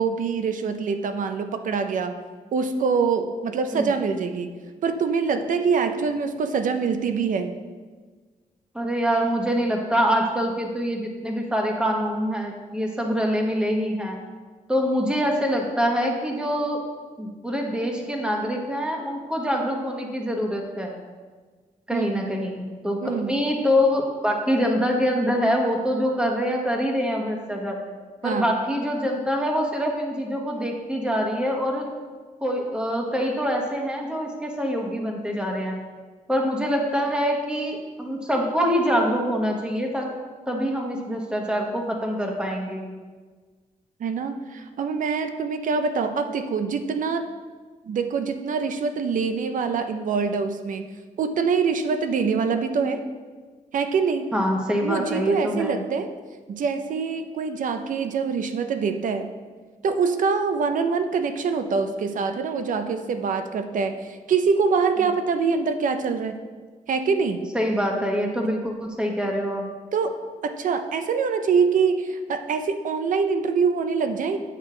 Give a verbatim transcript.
वो भी रिश्वत लेता मान लो पकड़ा गया, उसको मतलब सजा हम्म। मिल जाएगी। पर तुम्हें लगता है कि एक्चुअल में उसको सजा मिलती भी है? अरे यार मुझे नहीं लगता, आजकल के तो ये जितने भी सारे कानून हैं ये सब रले मिले ही हैं। तो मुझे ऐसे लगता है कि जो पूरे देश के नागरिक हैं उनको जागरूक होने की जरूरत है कहीं ना कहीं। तो हम्म। कमी तो बाकी जनता के अंदर है, वो तो जो कर रहे हैं कर ही रहे हैं भ्रष्टाचार। पर हाँ। बाकी जो जनता है वो सिर्फ इन चीजों को देखती जा रही है, और कोई अ, कई तो ऐसे हैं जो इसके सहयोगी बनते जा रहे हैं। पर मुझे लगता है कि हम सबको ही जागरूक होना चाहिए, ता- तभी हम इस भ्रष्टाचार को खत्म कर पाएंगे। है ना। अब मैं तुम्हें क्या बताऊं, अब देखो जितना देखो जितना रिश्वत लेने वाला इन्वॉल्व है उसमें, उतना ही रिश्वत देने वाला भी तो है है कि नहीं? हाँ सही बात मुझे है, तो ये तो ऐसे है। लगता है जैसे कोई जाके जब रिश्वत देता है तो उसका वन ऑन वन कनेक्शन होता है उसके साथ, है ना, वो जाके उससे बात करता है। किसी को बाहर क्या पता भाई अंदर क्या चल रहा है है कि नहीं? सही बात है, ये तो बिल्कुल सही कह रहे हो आप। तो अच्छा, ऐसा नहीं होना चाहिए कि अ, ऐसे ऑनलाइन इंटरव्यू होने लग जाए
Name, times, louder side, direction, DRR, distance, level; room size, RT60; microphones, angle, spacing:
voice 1, 0.0-2.2 2.5-4.5 4.8-7.5 21.9-22.2 23.0-23.3 28.2-28.5 44.0-47.3 47.9-50.9 51.2-53.0 53.7-54.3 54.8-56.1 56.5-59.3 59.8-66.4 66.9-67.5 69.9-74.4, right 5 dB, 70° right, 7 dB, 0.6 m, -24 dB
voice 2, 8.7-14.2 14.7-16.8 17.2-20.9 21.9-27.8 28.2-31.9 32.4-35.8 36.3-40.1 40.5-42.8 54.3-55.8 67.5-69.6, equal, 5° right, 1 dB, 1.1 m, -25 dB
9.1 x 6.6 x 3.8 m, 1.4 s
wide cardioid pair, 140°, 14 cm